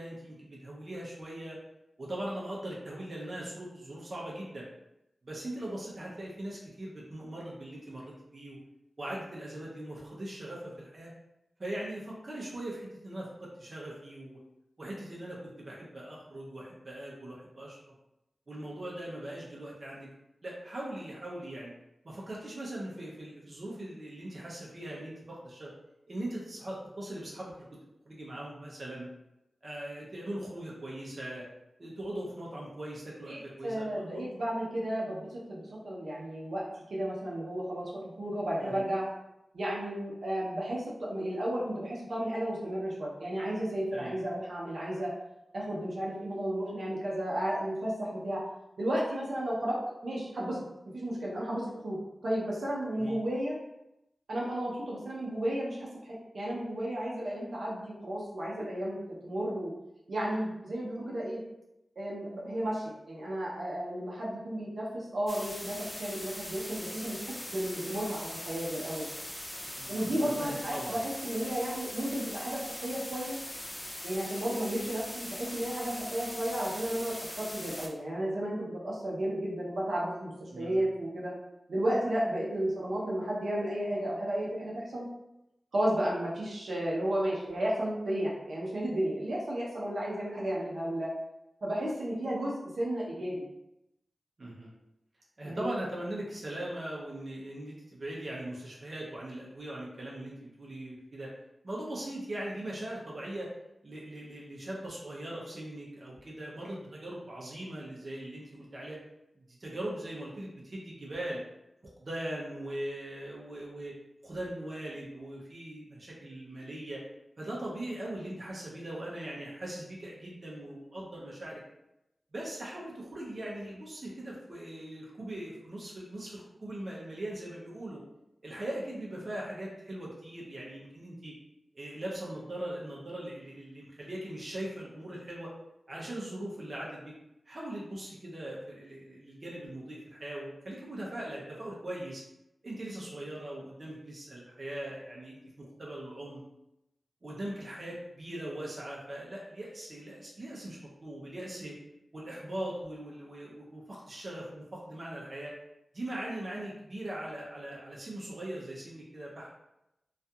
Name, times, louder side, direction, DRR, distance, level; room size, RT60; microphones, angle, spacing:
voice 1, 0.0-1.6 2.0-4.6 5.2-8.6 9.0-11.1 11.6-14.4 14.8-17.9 18.5-20.1 20.4-21.7 22.0-25.7 26.1-27.5 28.1-29.1 29.6-31.5 31.8-34.3 38.6-38.8 43.9-44.1 53.0-53.2 69.6-71.0 80.5-80.9 94.4-94.7 95.4-101.3 101.6-103.5 103.8-109.0 109.4-111.4 111.8-114.0 114.2-117.0 117.4-121.6 122.3-128.0 128.4-131.3 131.7-135.5 135.9-137.1 137.5-142.2 142.6-146.4 147.2-151.8 152.1-155.5 155.9-159.5, right 1 dB, 45° right, -5 dB, 0.6 m, -40 dB
voice 2, 33.3-36.6 36.9-37.9 38.2-39.0 39.5-45.1 45.5-48.4 48.8-50.6 50.9-53.5 54.3-59.0 59.2-59.7 60.1-61.4 62.0-69.1 69.9-73.4 74.0-81.3 81.7-85.1 85.7-91.1 91.6-93.4 95.4-95.7, right 1 dB, 85° right, -6 dB, 0.7 m, -33 dB
sound 1, 65.3-77.9, left 1 dB, 20° left, 0.4 m, -41 dB
2.7 x 2.4 x 2.3 m, 0.89 s
wide cardioid pair, 95°, 0 cm